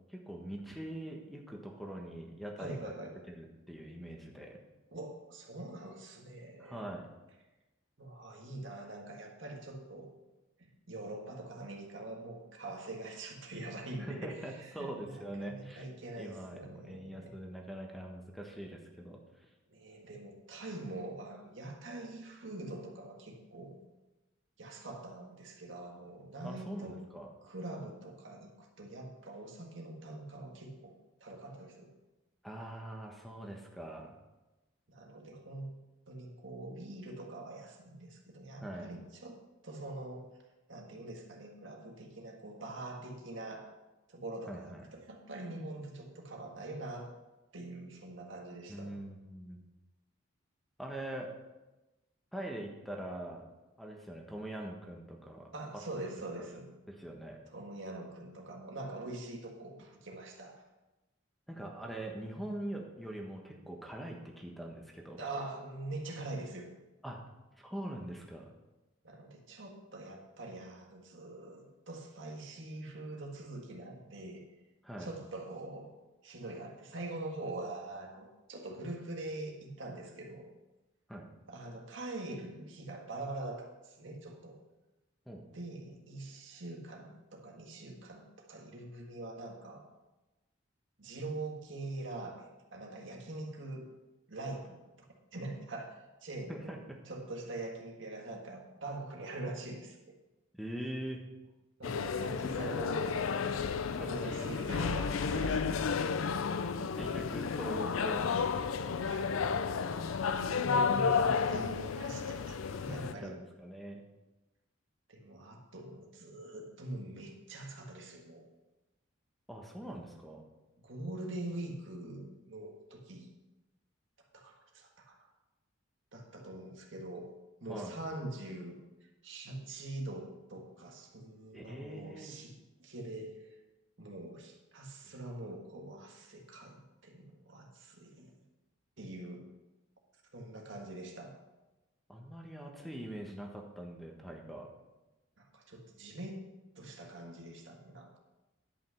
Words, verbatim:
結構道行くところに屋はい台が出はいはい。てるっていうイメージで。うわ、そうなんすね。はい。うわあ、いいな。なんかやっぱりちょっと、ヨーロッパとかアメリカはもう為替がちょっとやばいんで、そうですなかよね。なかいけないっす今、もう円安ね。でなかなか難しいですけど。ねえ、でもタイも、あの、屋台フードとかは結構安かったんですけど、あの、ナあ、そうなんですイトか。クラブとか行くと、やっぱお酒の単価は結構高かったです。ああ、そうですか。なので、本当にこう、ビールとかは安いんですけど、やっぱはい。りちょっとその、なんていうんですかね、クラブ的な、こう、バー的なところとはい、はい。か行くと、やっぱり日本とちょっと変わんないよなっていう、そんな感じでうーした。ん。あれ、タイで行ったら、あれですよね、トムヤムクンとか、あ、パッそうです、そうでクす。ですよね。トムヤムクンとかも、なんか美味しいとこ行きました。なんかあれ、日本よよりも結構辛いって聞いたんですけど。ああ、めっちゃ辛いですよ。あ、そうなんですか。なので、ちょっとやっぱり、あの、ずーっとスパイシーフード続きなので、はい。ちょっとこう、しんどいなって。最後の方は、あの、ちょっとグループで行ったんですけど、はい。あの、帰る日がバラバラだったんですね、ちょっと。おう。で、いっしゅうかんとかにしゅうかんとかいる分にはなんか、二郎系ラーメンとか、なんか焼肉ライクとかってなんか、チェーンのちょっとした焼肉屋がなんか、バンコクにあるらしいですね。ええ、なので、それ最後ちょっと食べて、マジですげえうまいって言ってました。結局そうなるんですね。やっぱり、なんですかね。でも、あともうずーっともうめっちゃ暑かったですよ、もあ、そうなんですか。う。ゴールデンウィークの時だったかな、いつだったかな。だったと思うんですけど、もうはさんじゅうはちどとか、そんなもうい。ええ、湿気で、もうひたすらもうこう汗かいて、もう暑いっていう、そんな感じでした。あんまり暑いイメージなかったんで、タイが。なんかちょっとジメッとした感じでしたね、なんか。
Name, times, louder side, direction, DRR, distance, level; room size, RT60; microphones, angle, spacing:
voice 1, 0.1-3.0 3.3-4.6 6.6-7.1 14.0-15.8 16.2-19.5 26.4-27.3 32.4-34.2 38.6-38.9 44.5-44.8 48.7-49.6 50.8-51.3 52.3-53.4 53.8-55.5 56.4-56.5 56.9-57.4 61.5-65.3 67.0-67.2 67.5-68.5 74.8-75.1 81.1-81.3 85.3-85.4 96.5-97.0 100.5-101.2 103.7-104.3 106.6-108.4 112.9-114.0 119.5-120.4 127.7-127.9 131.5-132.4 135.0-135.3 142.1-144.7, right 1 dB, ahead, 0 dB, 1.3 m, -43 dB
voice 2, 2.6-3.1 4.9-6.8 8.0-10.1 10.6-14.3 14.6-15.2 15.4-17.3 19.7-23.8 24.6-27.0 27.4-30.9 31.2-31.9 34.9-35.7 36.1-40.3 40.7-43.7 44.1-47.1 47.5-49.0 55.5-56.7 57.5-60.6 65.2-66.7 69.0-74.4 75.0-75.9 76.2-80.5 81.5-84.6 85.5-89.8 91.0-93.8 94.3-94.8 95.3-95.9 96.2-96.8 97.1-100.1 101.8-103.6 104.1-105.7 108.8-109.7 110.0-113.4 115.1-118.5 120.8-123.3 124.3-125.2 126.1-127.3 127.6-128.8 129.2-133.3 134.0-138.3 139.0-139.4 140.3-141.3 145.4-146.4 146.8-148.2, right 2 dB, 65° right, 1 dB, 1.8 m, -44 dB
sound 1, 101.8-113.1, left 5 dB, 85° left, 0.5 m, -32 dB
11.0 x 5.6 x 5.7 m, 1.1 s
head